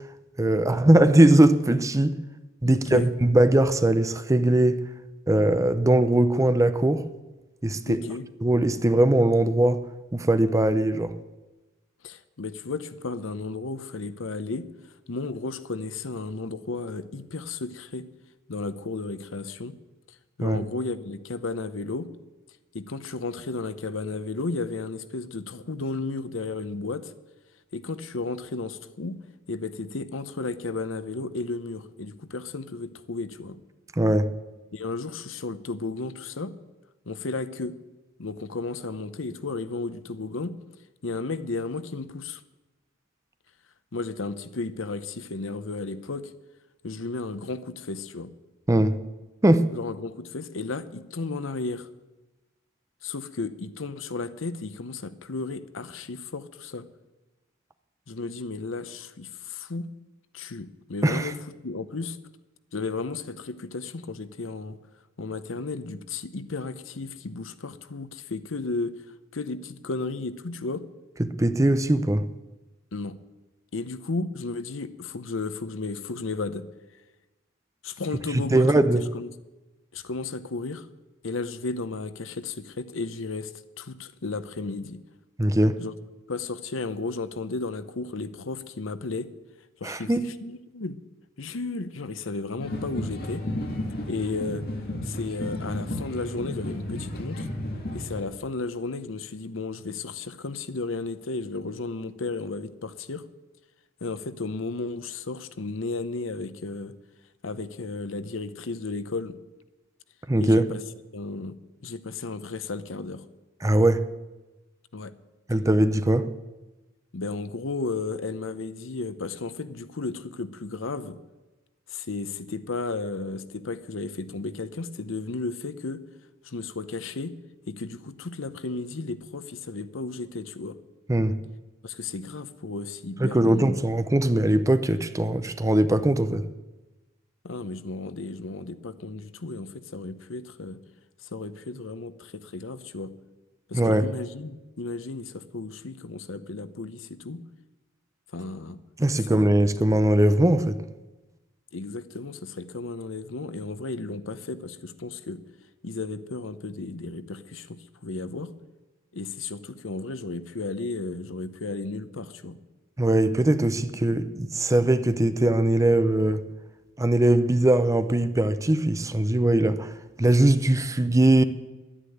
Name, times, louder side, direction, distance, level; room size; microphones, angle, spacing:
voice 1, 0.4-2.2 2.6-4.8 5.3-7.1 7.6-8.0 8.4-9.8 10.1-11.1 20.4-20.6 34.0-34.3 48.7-49.0 49.4-49.7 61.0-61.3 71.2-72.3 78.3-79.0 85.4-85.8 89.8-90.2 110.3-110.7 113.6-114.0 115.5-116.3 131.1-131.4 133.2-136.4 143.7-144.1 149.0-150.8 163.0-166.4 167.0-171.4, right 1 dB, 15° right, 0.6 m, -21 dB
voice 2, 2.6-3.1 7.9-8.3 12.0-14.7 15.1-18.1 18.5-19.7 20.4-22.1 22.7-27.1 27.7-29.2 29.5-33.6 34.7-36.6 37.1-37.7 38.2-40.6 41.0-42.4 43.9-46.3 46.8-48.3 49.7-51.9 53.0-56.9 58.1-59.9 60.3-61.3 61.6-62.2 62.7-64.8 65.2-69.0 69.3-70.9 72.9-73.2 73.7-76.6 77.8-79.3 79.9-80.9 81.2-85.0 85.8-85.9 86.3-89.3 89.8-91.0 91.4-93.5 94.0-94.6 95.0-97.5 97.9-103.3 104.0-106.9 107.4-109.4 110.4-110.8 111.1-111.6 111.8-113.2 114.9-115.1 117.1-121.2 121.9-126.0 126.4-127.4 127.7-130.8 131.8-133.8 137.4-140.8 141.2-143.1 143.7-147.4 148.3-148.8 149.3-149.5 151.7-155.4 155.8-158.5 159.1-162.6, left 3 dB, 70° left, 0.8 m, -34 dB
sound 1, 92.6-98.2, left 1 dB, 50° left, 2.6 m, -33 dB
11.5 x 10.0 x 9.2 m
head